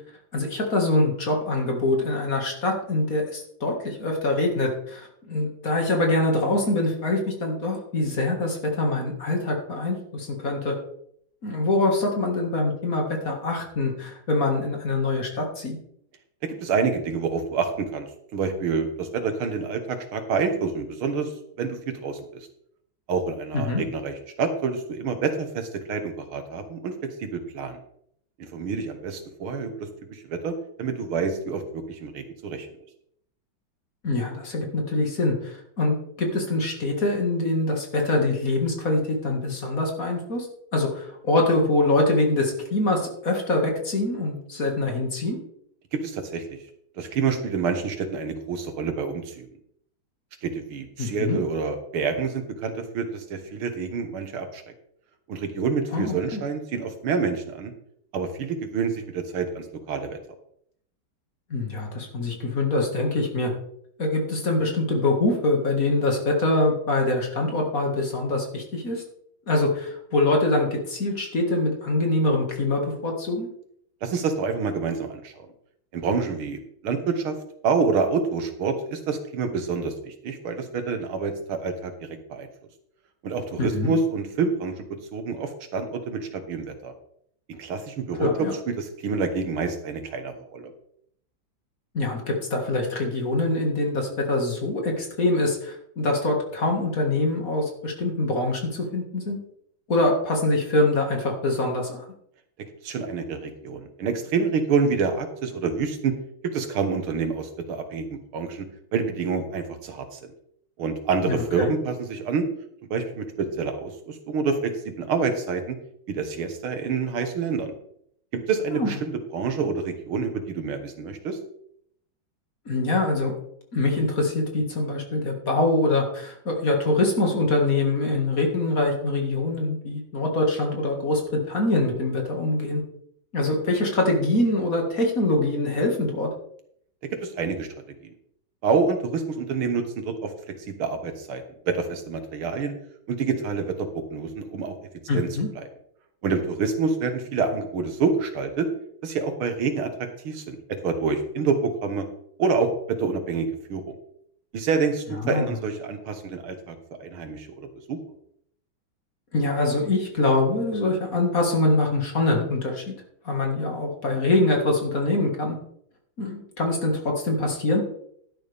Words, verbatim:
Also ich habe da so ein Jobangebot in einer Stadt, in der es deutlich öfter regnet. Hm, Da ich aber gerne draußen bin, frage ich mich dann doch, wie sehr das Wetter meinen Alltag beeinflussen könnte. Hm, Worauf sollte man denn beim Thema Wetter achten, wenn man in eine neue Stadt zieht? Da gibt es einige Dinge, worauf du achten kannst. Zum Beispiel, das Wetter kann den Alltag stark beeinflussen, besonders wenn du viel draußen bist. Auch in einer Mhm. regnerreichen Stadt solltest du immer wetterfeste Kleidung parat haben und flexibel planen. Informiere dich am besten vorher über das typische Wetter, damit du weißt, wie oft wirklich im Regen zu rechnen ist. Ja, das ergibt natürlich Sinn. Und gibt es denn Städte, in denen das Wetter die Lebensqualität dann besonders beeinflusst? Also Orte, wo Leute wegen des Klimas öfter wegziehen und seltener hinziehen? Die gibt es tatsächlich. Das Klima spielt in manchen Städten eine große Rolle bei Umzügen. Städte wie Seattle Mhm. oder Bergen sind bekannt dafür, dass der viele Regen manche abschreckt. Und Regionen mit viel Ah, okay. Sonnenschein ziehen oft mehr Menschen an, aber viele gewöhnen sich mit der Zeit ans lokale Wetter. Hm, ja, dass man sich gewöhnt, das denke ich mir. Äh, Gibt es denn bestimmte Berufe, bei denen das Wetter bei der Standortwahl besonders wichtig ist? Also, wo Leute dann gezielt Städte mit angenehmerem Klima bevorzugen? Lass uns das doch einfach mal gemeinsam anschauen. In Branchen wie Landwirtschaft, Bau oder Autosport ist das Klima besonders wichtig, weil das Wetter den Arbeitsalltag direkt beeinflusst. Und auch Tourismus Mhm. und Filmbranche bezogen oft Standorte mit stabilem Wetter. In klassischen Klar, Bürojobs ja. spielt das Klima dagegen meist eine kleinere Rolle. Ja, und gibt es da vielleicht Regionen, in denen das Wetter so extrem ist, dass dort kaum Unternehmen aus bestimmten Branchen zu finden sind? Oder passen sich Firmen da einfach besonders an? Da gibt es schon einige Regionen. In extremen Regionen wie der Arktis oder Wüsten gibt es kaum Unternehmen aus wetterabhängigen Branchen, weil die Bedingungen einfach zu hart sind. Und andere Okay. Firmen passen sich an, zum Beispiel mit spezieller Ausrüstung oder flexiblen Arbeitszeiten, wie der Siesta in heißen Ländern. Gibt es eine Ah. bestimmte Branche oder Region, über die du mehr wissen möchtest? Ja, also mich interessiert, wie zum Beispiel der Bau oder äh, ja, Tourismusunternehmen in regenreichen Regionen wie Norddeutschland oder Großbritannien mit dem Wetter umgehen. Also welche Strategien oder Technologien helfen dort? Da gibt es einige Strategien. Bau- und Tourismusunternehmen nutzen dort oft flexible Arbeitszeiten, wetterfeste Materialien und digitale Wetterprognosen, um auch effizient zu Mhm. bleiben. Und im Tourismus werden viele Angebote so gestaltet, dass sie auch bei Regen attraktiv sind, etwa durch Indoor-Programme oder auch wetterunabhängige Führung. Wie sehr denkst du, verändern Ah. solche Anpassungen den Alltag für Einheimische oder Besucher? Ja, also ich glaube, solche Anpassungen machen schon einen Unterschied, weil man ja auch bei Regen etwas unternehmen kann. Hm, Kann es denn trotzdem passieren?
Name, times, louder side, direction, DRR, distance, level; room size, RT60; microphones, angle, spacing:
voice 1, 0.3-10.7 11.4-15.8 23.5-23.8 34.0-40.5 40.7-45.4 51.0-51.4 55.9-56.4 61.5-63.5 64.0-69.0 69.5-73.5 83.6-83.9 88.2-88.5 91.9-99.4 99.9-102.0 111.3-111.7 118.7-118.9 122.7-123.3 123.7-132.8 133.3-136.3 145.1-145.5 155.2-155.5 159.3-162.9 163.2-165.6 166.2-167.8, left 2 dB, 40° left, 1 dB, 2.4 m, -24 dB
voice 2, 16.6-21.3 21.6-22.2 23.1-26.9 27.2-27.8 28.4-29.7 30.1-30.5 30.8-32.7 45.9-46.6 47.0-49.5 50.4-54.6 55.3-57.7 58.1-60.2 74.0-75.3 75.9-77.3 77.6-81.9 82.3-82.5 83.2-84.7 85.1-86.9 87.5-88.3 88.8-90.7 102.8-106.2 106.5-108.6 108.9-110.2 110.8-112.5 112.9-115.8 116.1-117.7 118.3-121.4 137.2-137.7 138.6-140.3 140.8-142.8 143.1-144.7 145.1-145.3 146.2-148.7 149.0-149.9 150.2-150.6 150.8-152.0 152.4-154.0 154.5-157.5 157.9-158.0, right 5 dB, 85° right, 7 dB, 2.3 m, -27 dB
12.0 x 10.5 x 3.6 m, 0.69 s
omnidirectional pair, 2.3 m